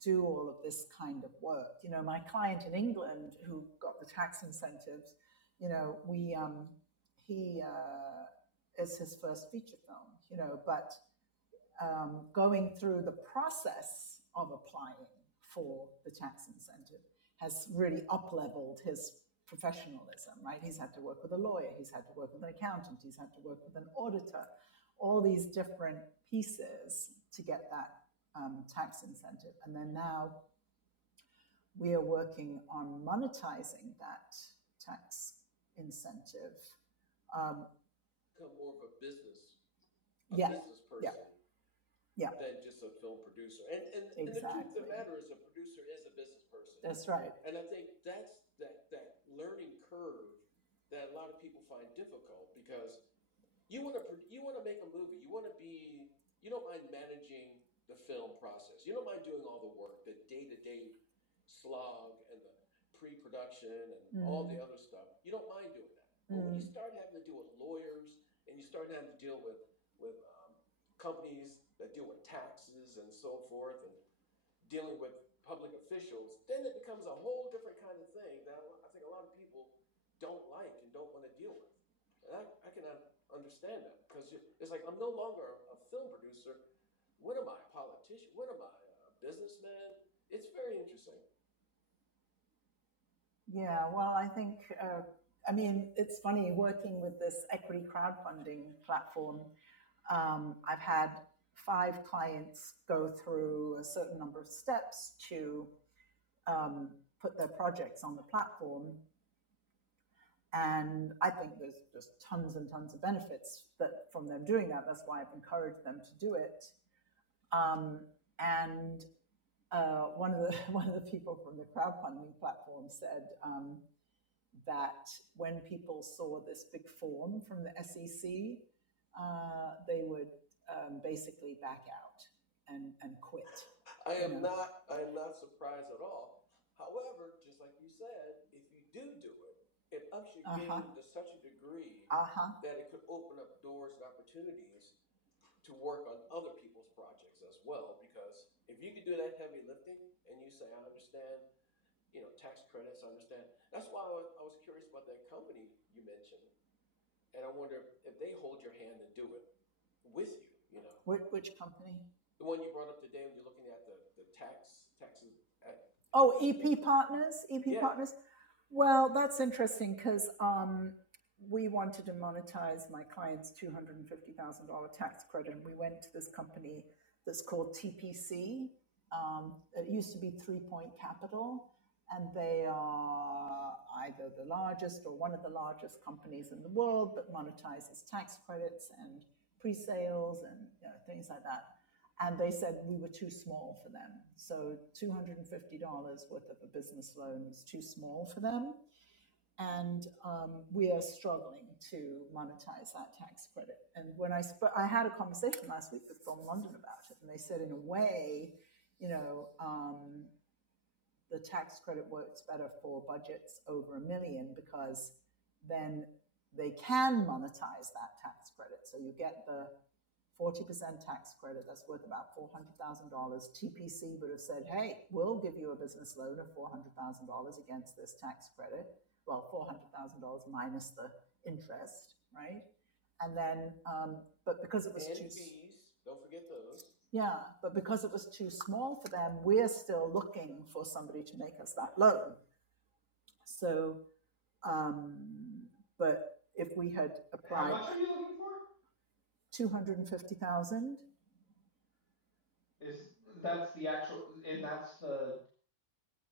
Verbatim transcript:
do all of this kind of work. You know, my client in England who got the tax incentives, you know, we um, he uh, is his first feature film, you know, but um, going through the process of applying for the tax incentive has really up-leveled his professionalism, right? He's had to work with a lawyer, he's had to work with an accountant, he's had to work with an auditor, all these different pieces to get that um, tax incentive. And then now we are working on monetizing that tax incentive. Um, Become more of a business, a yeah, business person yeah, yeah. than just a film producer. And, and, exactly. and the truth of the matter is a producer is a business person. That's right. And I think that's that, that learning curve that a lot of people find difficult, because you want to you want to make a movie. You want to be, you don't mind managing the film process. You don't mind doing all the work, the day-to-day slog and the pre-production and mm. all the other stuff. You don't mind doing that. But mm. when you start having to deal with lawyers and you start having to deal with, with um, companies that deal with taxes and so forth, and dealing with public officials, then it becomes a whole different kind of thing that I think a lot of people don't like and don't want to deal with. And I, I cannot understand that, because it's like, I'm no longer a film producer. What am I, a politician? What am I, a businessman? It's very interesting. Yeah, well, I think, uh, I mean, it's funny working with this equity crowdfunding platform. Um, I've had five clients go through a certain number of steps to um, put their projects on the platform. And I think there's just tons and tons of benefits that from them doing that. That's why I've encouraged them to do it. Um, and uh, one of the one of the people from the crowdfunding platform said um, that when people saw this big form from the S E C, uh, they would um, basically back out and, and quit. I am know? not I am not surprised at all. However, just like you said, if you do do it, it ups your game uh-huh. to such a degree uh-huh. that it could open up doors and opportunities to work on other people's projects as well. Because if you could do that heavy lifting and you say, I understand, you know, tax credits, I understand. That's why I was, I was curious about that company you mentioned. And I wonder if they hold your hand and do it with you, you know. Which, which company? The one you brought up today when you're looking at the, the tax, taxes. At- oh, E P Partners, E P yeah. Partners. Well, that's interesting, because um, we wanted to monetize my client's two hundred fifty thousand dollars tax credit. And we went to this company that's called T P C. Um, it used to be Three Point Capital, and they are either the largest or one of the largest companies in the world that monetizes tax credits and pre-sales and you know, things like that. And they said we were too small for them. So two hundred fifty dollars worth of a business loan was too small for them. And um, we are struggling to monetize that tax credit. And when I sp- I had a conversation last week with Film London about it, and they said in a way, you know, um, the tax credit works better for budgets over a million, because then they can monetize that tax credit. So you get the forty percent tax credit, that's worth about four hundred thousand dollars. T P C would have said, hey, we'll give you a business loan of four hundred thousand dollars against this tax credit. Well, four hundred thousand dollars minus the interest, right? And then, um, but because it was and too... fees, don't forget those. Yeah, but because it was too small for them, we're still looking for somebody to make us that loan. So, um, but if we had applied... How much are you looking for? two hundred fifty thousand. Is that's the actual, and that's the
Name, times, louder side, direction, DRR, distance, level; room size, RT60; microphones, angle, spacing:
voice 1, 0.0-5.0 5.6-6.7 7.3-8.3 8.7-9.6 9.9-10.1 10.3-11.0 11.8-15.1 15.5-15.9 16.1-17.0 17.4-19.1 19.5-24.5 25.0-26.0 26.3-27.1 27.3-27.9 28.3-30.3 31.7-34.5 34.8-35.3 35.8-36.7 37.3-37.7 40.3-40.5 41.0-41.1 42.2-42.3 44.2-44.6 46.8-47.3 64.1-64.6 66.3-66.7 93.5-95.0 95.4-99.8 100.0-101.2 101.6-105.7 106.5-106.9 107.2-109.0 110.5-116.7 117.5-118.0 118.4-119.1 119.7-123.8 124.5-126.6 127.0-128.6 129.1-130.3 130.7-132.3 132.7-133.7 134.2-134.4 140.4-140.8 142.1-142.6 161.1-162.0 166.1-168.1 168.4-168.5 168.7-170.9 171.4-176.8 177.3-178.7 179.1-181.6 182.1-188.7 189.0-189.2 189.6-191.6 192.2-196.4 196.7-198.7 199.6-206.0 206.3-208.5 209.0-210.3 211.3-213.4 213.7-215.1 215.6-216.1 216.5-218.3 218.6-219.7 220.4-228.9 229.3-231.1 231.4-231.9 232.3-232.6 233.2-235.3 237.1-242.4 243.5-244.0 244.6-245.7 246.0-246.2 246.5-248.0 249.5-251.0, right 4 dB, 65° right, 5 dB, 2.8 m, -38 dB
voice 2, 38.4-39.5 40.5-40.6 40.9-41.3 42.4-46.9 47.4-50.4 50.9-53.0 53.7-56.1 56.4-57.6 57.9-60.9 61.5-62.5 62.9-65.9 66.3-68.2 68.5-69.6 70.0-70.5 71.0-73.9 74.6-75.1 75.4-79.7 80.2-81.6 82.2-83.0 83.3-86.6 87.2-90.0 90.3-91.2 133.4-136.3 136.8-139.5 139.9-142.1 142.6-144.9 145.4-151.4 152.1-153.4 153.7-156.5 157.3-159.4 160.0-160.4 160.7-161.0 162.4-165.3 165.6-165.8 166.6-166.7 167.7-167.9 235.0-236.9, left 1 dB, 75° left, 5 dB, 5.1 m, -47 dB
voice 3, 247.4-248.6 252.8-255.5, left 1 dB, 50° left, -2 dB, 7.4 m, -39 dB
21.0 x 18.5 x 3.7 m, 0.42 s
omnidirectional pair, 1.5 m